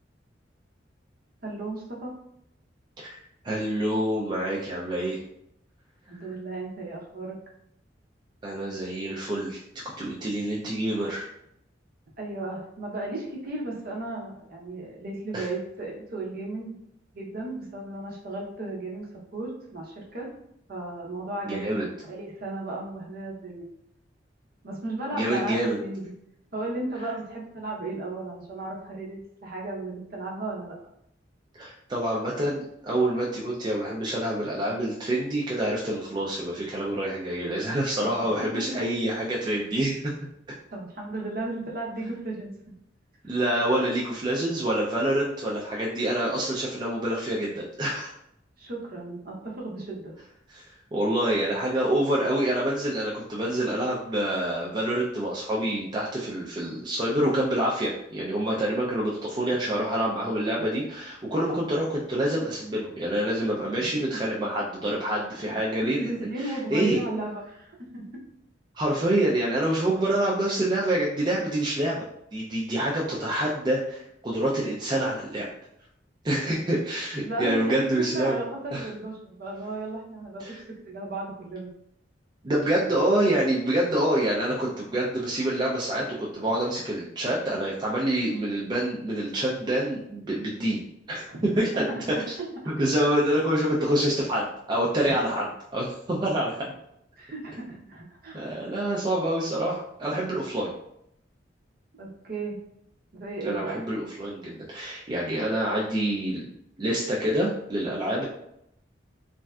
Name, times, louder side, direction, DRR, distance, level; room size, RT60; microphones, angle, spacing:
voice 1, 1.4-2.1 6.1-7.4 12.2-16.8 17.1-20.3 20.7-23.7 24.6-26.0 26.5-30.8 38.0-38.8 40.7-42.6 48.6-50.1 64.0-64.1 65.5-67.7 67.9-68.0 77.2-77.9 78.1-80.4 80.9-81.7 91.3-91.4 91.7-91.8 92.4-92.5 97.2-98.6 102.0-102.6 103.1-103.8, right 2 dB, 55° right, -2 dB, 0.7 m, -35 dB
voice 2, 3.4-5.2 8.4-11.3 15.3-15.5 21.4-21.9 25.1-25.8 31.5-40.1 43.3-48.1 50.5-50.6 50.9-67.0 68.7-72.0 72.3-75.5 76.2-78.4 78.7-78.9 80.4-80.6 82.4-91.9 92.3-92.4 92.7-95.5 95.7-96.7 98.3-100.7 103.4-106.5 106.8-108.2, right 1 dB, 25° right, -4 dB, 0.4 m, -27 dB
3.2 x 2.5 x 2.3 m, 0.76 s
head